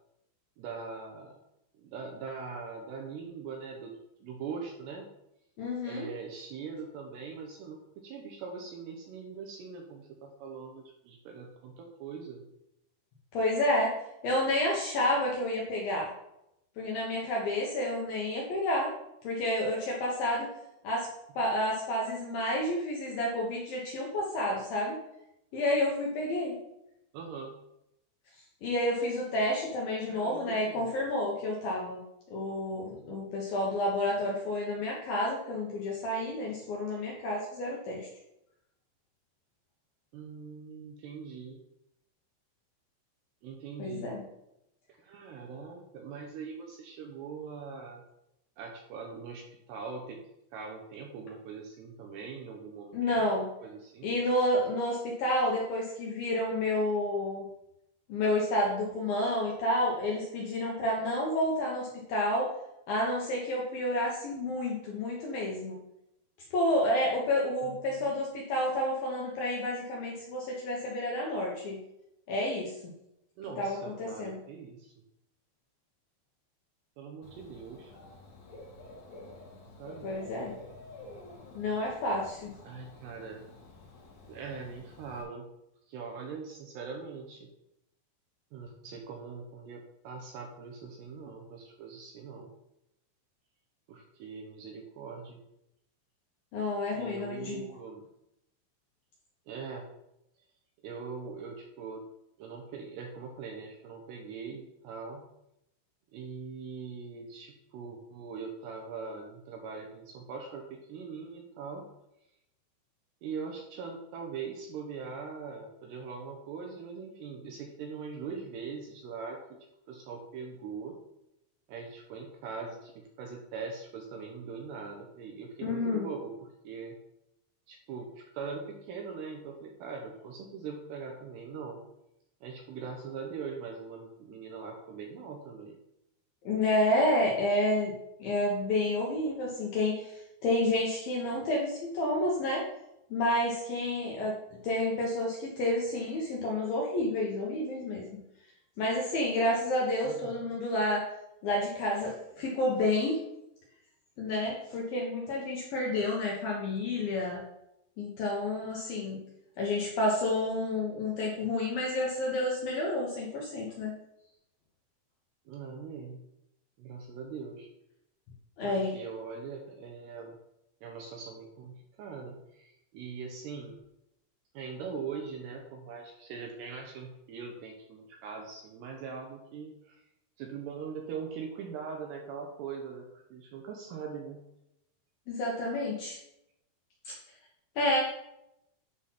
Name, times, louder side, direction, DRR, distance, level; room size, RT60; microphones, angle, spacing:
voice 1, 0.6-1.4 1.8-5.1 5.8-12.5 27.1-27.5 30.1-30.9 40.1-41.6 43.4-44.2 45.0-48.0 48.6-50.2 50.5-53.3 53.6-54.1 67.6-68.1 73.4-75.0 77.0-77.9 79.8-80.5 82.6-83.5 84.3-85.5 85.9-87.5 88.5-92.5 93.9-95.4 96.9-98.1 99.5-99.9 100.8-102.0 102.4-105.2 106.1-111.8 113.2-119.4 119.9-120.9 121.7-127.0 127.7-131.8 132.4-135.8 150.0-150.3 165.5-166.2 166.8-167.7 168.6-170.4 170.8-173.8 174.5-180.0 180.4-184.4, right 5 dB, 75° right, 2 dB, 2.6 m, -42 dB
voice 2, 5.6-6.1 13.3-13.9 14.2-16.1 16.8-18.9 19.2-20.5 20.8-21.1 21.4-25.0 25.5-26.6 28.6-32.0 32.3-38.1 43.8-44.2 52.9-53.5 54.0-57.5 58.1-62.5 62.9-65.8 66.5-71.8 72.3-72.9 73.6-74.4 80.0-80.5 81.5-82.5 96.5-97.6 125.6-126.1 136.5-137.9 138.2-142.7 143.1-144.3 144.6-148.1 148.8-151.1 151.4-153.2 154.2-157.4 158.0-159.2 159.6-163.9 168.6-169.0 185.3-186.2 187.8-188.0, left 1 dB, 70° left, -3 dB, 2.3 m, -30 dB
Dog / Bird, 77.2-85.2, left 2 dB, 50° left, 2.7 m, -50 dB
9.7 x 4.1 x 5.7 m, 0.84 s
omnidirectional pair, 5.6 m